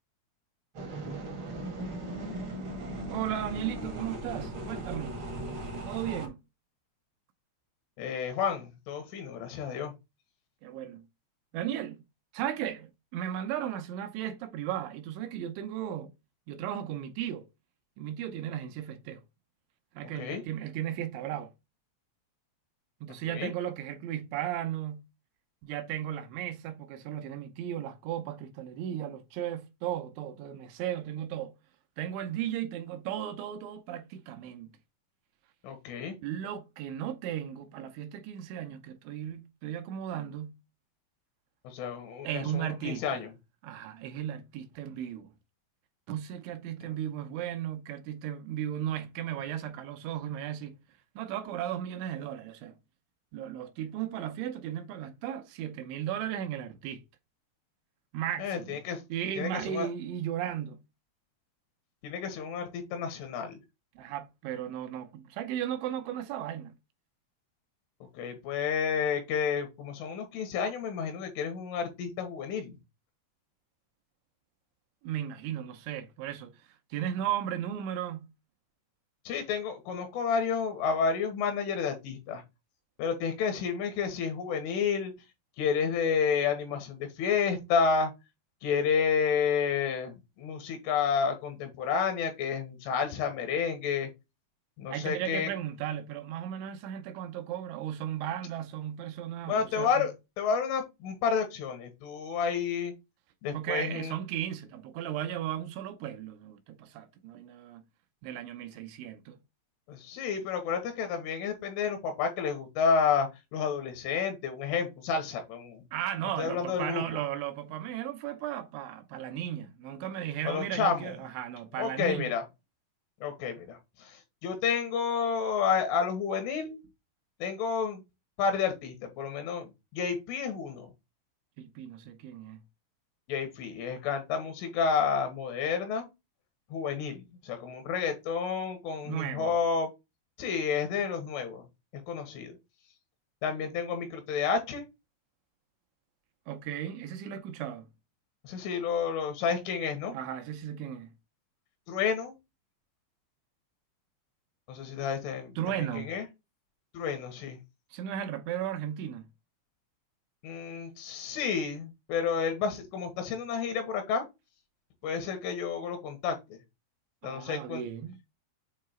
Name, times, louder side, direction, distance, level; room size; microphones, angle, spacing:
sound 1, 0.7-6.3, right 1 dB, 55° right, 1.3 m, -38 dB
voice 1, 3.1-5.2 5.8-6.4 10.6-11.0 11.5-12.0 12.3-16.1 16.5-17.5 18.0-19.2 19.9-21.5 23.0-25.0 25.6-31.6 32.0-34.7 36.2-40.6 42.2-43.2 43.6-45.3 46.1-50.8 51.2-52.8 53.3-57.0 58.1-58.8 59.1-60.8 64.0-66.8 75.0-76.6 76.9-78.3 94.9-100.1 103.5-107.8 108.2-109.4 115.9-122.3 131.6-132.6 139.0-139.5 146.5-147.9 150.1-151.1 155.6-156.1 157.9-159.3 167.2-168.2, right 11 dB, 80° right, 3.0 m, -35 dB
voice 2, 8.0-9.9 20.2-20.4 23.3-23.5 35.6-36.2 41.7-43.3 46.8-46.9 58.4-59.0 59.4-59.9 62.0-63.6 68.1-72.8 79.3-82.4 83.0-85.1 85.6-88.1 88.6-94.1 94.8-95.5 99.5-102.9 103.4-104.1 109.9-115.9 116.4-117.2 120.5-121.1 121.8-122.4 123.2-126.8 127.4-128.0 128.4-130.9 133.3-136.1 136.7-139.9 140.4-141.7 142.1-142.5 143.4-144.9 148.4-150.1 151.9-152.3 154.7-156.3 156.9-157.6 160.4-164.2 165.0-166.6 167.2-167.8, left 6 dB, 80° left, 3.9 m, -30 dB
8.5 x 2.9 x 4.4 m
omnidirectional pair, 5.5 m